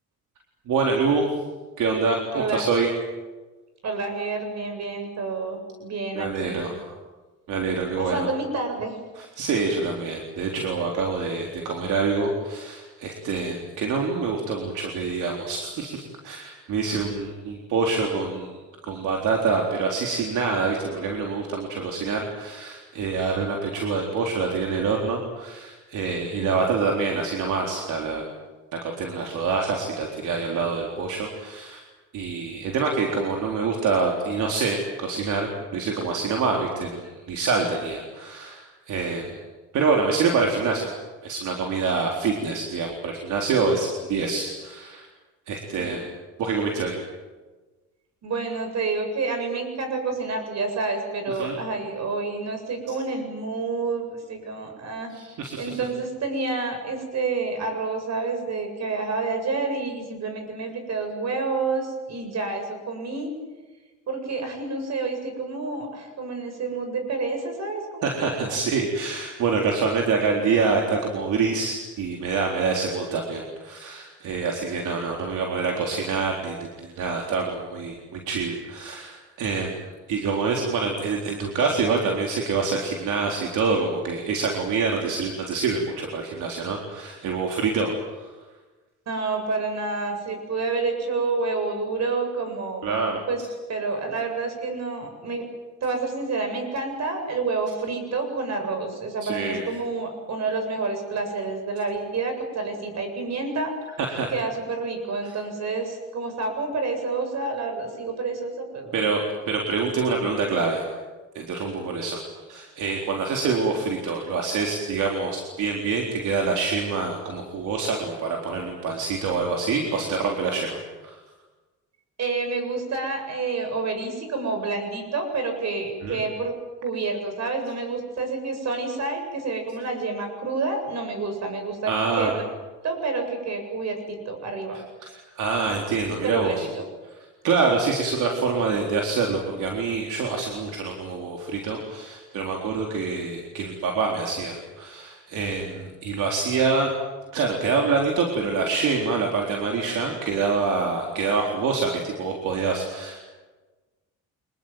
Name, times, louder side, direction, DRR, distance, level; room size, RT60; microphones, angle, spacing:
voice 1, 0.7-1.3 1.8-2.9 6.1-6.9 7.5-8.3 9.2-18.5 18.9-28.2 28.7-31.8 32.1-39.4 39.7-40.9 41.2-45.1 45.5-46.0 46.4-47.0 51.4-51.6 52.9-53.0 55.1-55.8 68.0-88.3 92.8-93.2 99.2-99.6 104.0-104.3 108.9-110.9 111.3-112.2 112.5-121.2 126.0-126.2 131.9-132.3 135.0-136.7 137.4-146.9 147.3-153.2, right 4 dB, 80° right, 0 dB, 4.0 m, -26 dB
voice 2, 2.3-2.7 3.8-6.6 8.0-9.0 45.7-46.0 48.2-55.1 55.6-63.3 64.1-68.6 89.1-93.4 93.7-95.5 95.8-103.8 104.3-109.0 122.2-126.5 126.8-132.4 132.8-134.8 136.2-136.8, right 3 dB, 60° right, 6 dB, 7.9 m, -29 dB
25.5 x 22.0 x 9.4 m, 1.2 s
cardioid pair, 90°, 30 cm